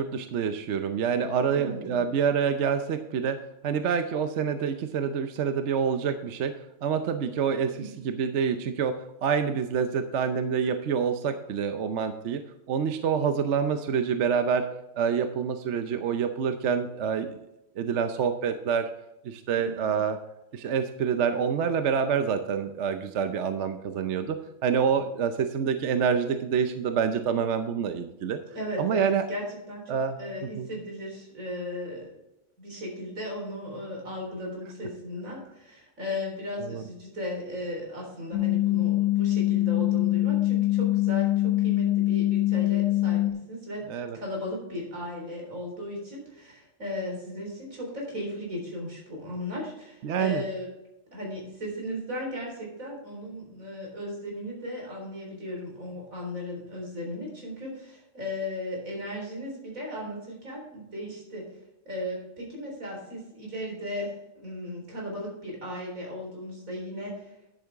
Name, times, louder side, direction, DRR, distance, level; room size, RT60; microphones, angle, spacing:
voice 1, 0.0-12.4 12.7-14.7 15.0-17.4 17.8-18.9 19.2-20.2 20.5-28.4 28.8-29.2 29.9-30.7 36.6-36.8 43.9-44.2 50.0-50.4, right 7 dB, 65° right, 8 dB, 1.0 m, -27 dB
voice 2, 1.4-2.1 7.7-8.1 19.6-19.9 28.5-32.1 32.6-43.2 43.5-43.9 44.1-50.7 51.1-61.4 61.9-67.3, left 1 dB, 85° right, -2 dB, 4.5 m, -36 dB
sound 1, 38.3-43.3, left 15 dB, 55° left, 1.3 m, -24 dB
10.5 x 8.4 x 3.5 m, 0.90 s
omnidirectional pair, 1.4 m